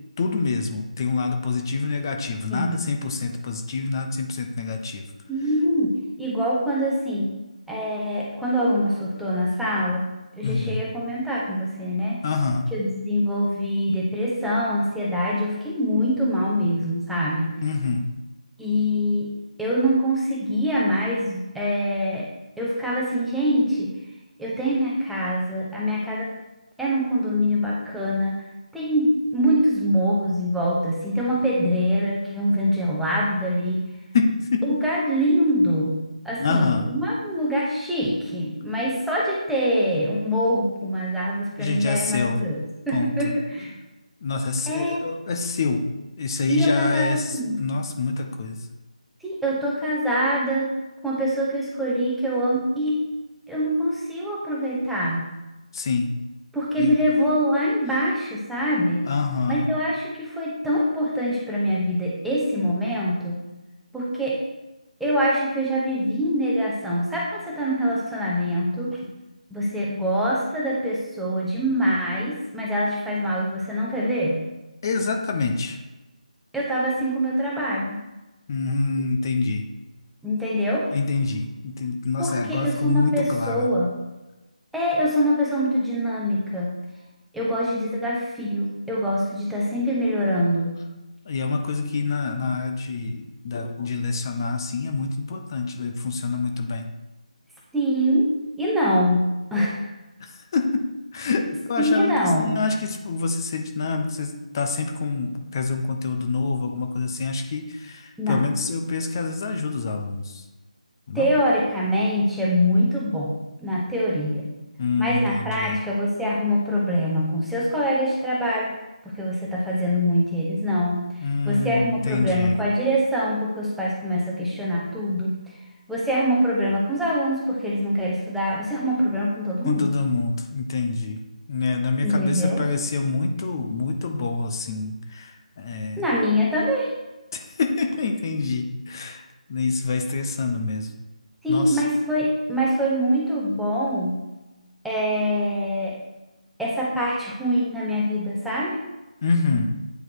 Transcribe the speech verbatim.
tudo mesmo. Tem um lado positivo e negativo. Sim. Nada cem por cento positivo e nada cem por cento negativo. Hum, igual quando assim, é, quando o aluno surtou na sala, eu já uhum. cheguei a comentar com você, né? Uhum. Que eu desenvolvi depressão, ansiedade, eu fiquei muito mal mesmo, sabe? Uhum. E eu não conseguia mais, é, eu ficava assim, gente, eu tenho minha casa, a minha casa é num condomínio bacana, tem muitos morros em volta, assim, tem uma pedreira que vem um vento gelado dali, um lugar lindo, assim, uhum. uma, um lugar chique, mas só de ter um morro com umas árvores pra mim já é seu. Nossa, é seu. É, é seu. Isso aí já é, assim, nossa, muita coisa. Sim, eu tô casada com uma pessoa que eu escolhi, que eu amo, e eu não consigo aproveitar. Sim. Porque e... me levou lá embaixo, sabe? Uhum. Mas eu acho que foi tão importante pra minha vida esse momento, porque eu acho que eu já vivi em negação. Sabe quando você tá num relacionamento, você gosta da pessoa demais, mas ela te faz mal e você não quer ver? Exatamente. Eu tava assim com o meu trabalho. Hum, entendi. Entendeu? Entendi. entendi. Nossa, porque agora ficou muito pessoa, claro. É, eu sou uma pessoa muito dinâmica. Eu gosto de desafio. Eu gosto de estar sempre melhorando. E é uma coisa que na, na área de, de lecionar, assim, é muito importante. Funciona muito bem. Sim e não. Eu acho, Sim, não. Eu acho que tipo, você ser dinâmico, você tá sempre com trazer um conteúdo novo, alguma coisa assim, acho que não. Pelo menos eu penso que às vezes ajuda os alunos. Teoricamente é muito bom, na teoria. Hum, mas na entendi. prática você arruma problema com seus colegas de trabalho, porque você tá fazendo muito e eles não. Hum, você arruma entendi. problema com a direção, porque os pais começam a questionar tudo. Você arruma problema com os alunos, porque eles não querem estudar. Você arruma problema com todo mundo. Com todo mundo, entendi. É, na minha Entendeu? cabeça parecia muito, muito bom, assim. É... Na minha também. Entendi. Isso vai estressando mesmo. Sim, mas foi, mas foi muito bom é, essa parte ruim na minha vida, sabe? Uhum.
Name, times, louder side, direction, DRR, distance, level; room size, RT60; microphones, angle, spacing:
voice 1, 0.2-5.1 10.4-10.8 12.2-12.7 17.6-18.0 34.1-34.8 36.4-36.9 41.6-42.4 42.9-43.3 44.2-45.8 46.2-48.6 55.7-56.1 56.8-57.0 59.1-59.7 74.8-75.8 78.5-79.6 80.9-83.7 91.3-96.9 100.2-100.8 101.1-110.4 111.1-111.3 114.8-115.8 121.2-122.6 129.6-131.2 131.5-136.1 137.3-140.9 141.5-141.8 149.2-149.7, left 4 dB, 35° left, 4 dB, 0.8 m, -26 dB
voice 2, 5.3-7.3 7.7-10.1 10.3-12.2 12.7-17.5 18.6-19.3 19.6-22.3 22.6-23.9 24.4-26.3 26.8-28.3 28.7-33.8 34.6-35.9 36.2-43.8 44.7-45.0 46.5-47.6 49.2-50.7 51.0-53.0 53.5-55.2 56.5-59.1 59.5-63.4 63.9-64.4 65.0-69.0 69.5-74.4 76.5-78.0 80.2-80.9 82.2-83.9 84.7-86.7 87.3-90.7 97.7-99.8 101.8-102.6 108.2-108.4 111.1-113.3 113.6-114.5 115.0-118.7 119.0-121.0 121.4-125.3 125.9-129.9 132.0-132.6 136.0-137.0 141.4-144.1 144.8-145.9 146.6-148.8, equal, ahead, -5 dB, 0.9 m, -24 dB
9.2 x 4.8 x 4.7 m, 1.0 s
figure-of-eight pair, 160°, 4 cm